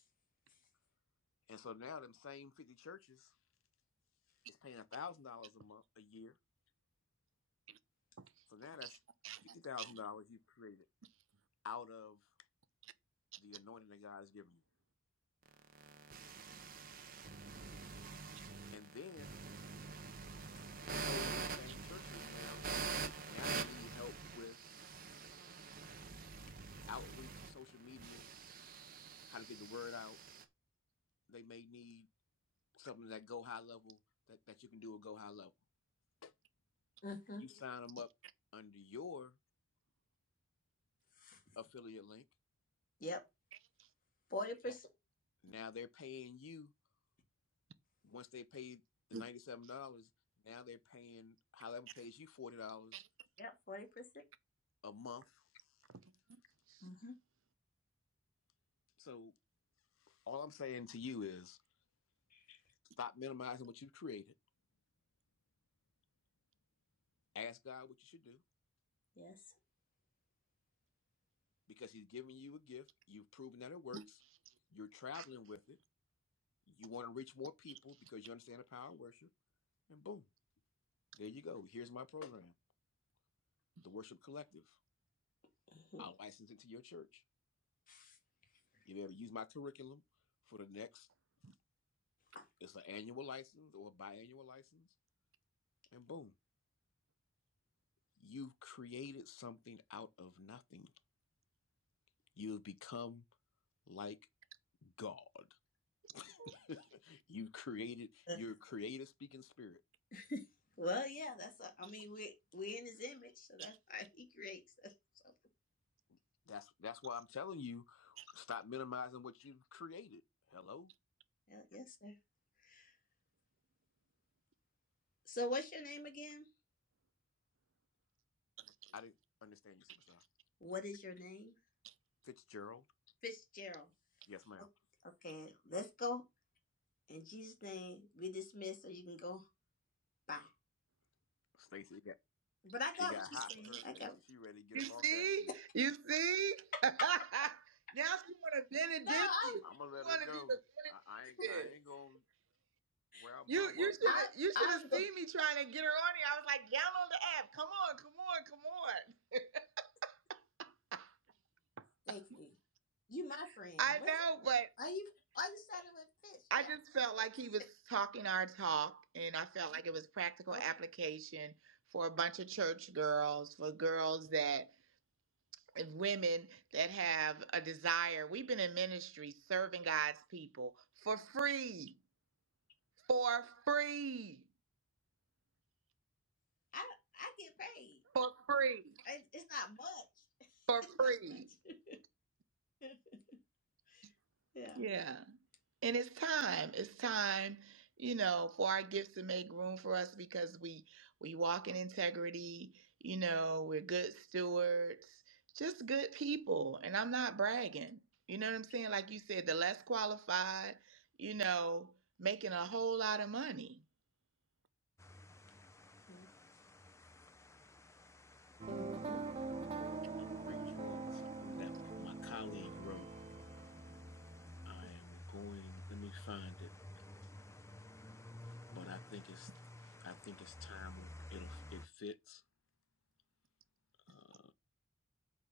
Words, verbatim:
And so now them same fifty churches is paying a thousand dollars a month, a year. So now that's fifty thousand dollars you've created out of the anointing that God has given you. And then same churches now, now you need help with outreach, social media, how to get the word out. They may need something that go high level, that, that you can do a go high level. Mm-hmm. You sign them up under your affiliate link. Yep. forty percent. Now they're paying you, once they paid the ninety-seven dollars, now they're paying, however pays you forty dollars. Yep, forty percent. A month. Mm-hmm. So all I'm saying to you is stop minimizing what you've created. Ask God what you should do. Yes. Because he's giving you a gift. You've proven that it works. You're traveling with it. You want to reach more people because you understand the power of worship. And boom. There you go. Here's my program. The Worship Collective. Mm-hmm. I'll license it to your church. You'll be able to use my curriculum for the next, it's an annual license or a biannual license. And boom. You've created something out of nothing. You've become like God. You've created, you're a creative speaking spirit. Well, yeah, that's, a, I mean, we, we're in his image, so that's how he creates something. That's, that's why I'm telling you, stop minimizing what you've created. Hello? Yeah, yes, sir. So what's your name again? I didn't understand you, superstar. What is your name? Fitzgerald. Fitzgerald. Yes, ma'am. Okay, let's go. In Jesus' name, we dismiss so you can go. Bye. Stacey, you got. But I got what you saying. I got. She ready to get you see? You see? Now she want a benediction. No, I'm gonna let her go. I, I ain't. I ain't gonna. Well, you you should have you should have seen me trying to get her on here. I was like, download the app. Come on, come on, come on. Thank you. You my friend. I What's know, it? but are you are you starting with Fitz? I just felt like he was talking our talk, and I felt like it was practical okay. application for a bunch of church girls, for girls that, and women that have a desire. We've been in ministry serving God's people for free. For free. I I get paid. For free. It, it's not much. For free. yeah. Yeah. And it's time. It's time, you know, for our gifts to make room for us because we we walk in integrity, you know, we're good stewards, just good people. And I'm not bragging. You know what I'm saying? Like you said, the less qualified, you know, making a whole lot of money. That my colleague wrote. I am going. Let me find it. But I think it's. I think it's time. It it fits. Uh,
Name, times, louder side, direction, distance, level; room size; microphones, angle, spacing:
voice 1, 1.5-3.3 4.5-6.4 8.5-9.0 9.4-10.8 11.6-12.2 13.4-14.6 18.7-19.3 20.9-22.7 23.2-24.6 26.9-28.3 29.3-30.2 31.3-32.1 32.7-34.0 34.3-35.5 36.2-36.3 37.4-38.1 38.5-39.3 41.6-42.2 44.6-44.7 45.4-46.7 48.0-48.8 49.1-50.1 50.4-53.0 54.8-55.4 59.0-59.3 60.1-61.6 62.5-62.6 63.0-64.3 67.3-68.4 71.7-74.2 74.7-75.8 76.7-79.3 79.9-80.3 81.2-82.5 83.8-84.8 86.0-87.2 88.9-90.0 90.5-91.1 92.6-94.9 95.9-96.3 98.2-100.9 102.4-103.2 103.9-104.2 104.8-105.5 106.1-109.8 116.5-120.2 120.5-120.9 128.9-129.1 129.4-130.2 132.2-132.8 134.3-134.7 141.6-142.1 143.0-145.5 149.6-150.5 150.9-152.2 153.1-153.9 220.2-223.1 224.7-226.7 228.7-229.5 230.0-232.4 234.1-234.5, left 5 dB, 90° left, 0.6 m, -49 dB
voice 2, 9.2-9.6 22.7-22.8 23.5-23.7 49.1-49.2 52.9-53.0 73.9-74.0 75.2-75.3 106.4-106.5 113.6-113.7 143.7-143.8 144.7-145.5 145.7-147.5 147.9-149.3 150.0-150.9 151.4-151.7 153.5-159.1 159.3-161.1 162.1-162.2 163.8-164.7 166.5-171.5 171.9-174.7 175.7-180.7 181.0-181.9 183.1-184.4 188.1-189.0 190.7-191.5 194.7-195.4 195.8-205.2 205.5-208.0 208.3-211.9 212.2-213.8, right 5 dB, 80° right, 0.7 m, -37 dB
sound 1, 15.5-30.4, right 5 dB, 45° right, 1.1 m, -46 dB
voice 3, 37.0-37.4 41.2-41.4 43.0-43.2 44.3-44.9 53.4-54.1 56.8-57.2 62.3-62.4 69.2-69.4 85.7-86.0 87.9-88.2 92.3-92.4 108.3-108.4 110.1-110.4 110.8-114.9 121.5-122.2 122.6-122.9 125.3-126.5 130.6-131.6 133.2-133.9 135.0-136.2 137.1-139.5 140.3-140.5 142.6-144.2 146.7-146.8 149.0-149.6 151.4-151.5 153.1-153.3 154.0-154.3 154.6-155.0 162.1-162.5 163.1-164.1 164.8-165.1 165.3-166.8 170.5-170.6 186.7-188.0 189.1-190.0 191.0-191.1 191.6-192.0 192.8-193.0 193.9-194.1 194.5-194.9 216.1-216.3 218.7-219.2, left 3 dB, 45° left, 1.9 m, -43 dB
sound 2, 215.0-231.9, left 1 dB, 15° left, 0.6 m, -54 dB
sound 3, 218.6-224.9, right 4 dB, 30° right, 0.4 m, -44 dB
8.3 x 4.3 x 5.9 m
head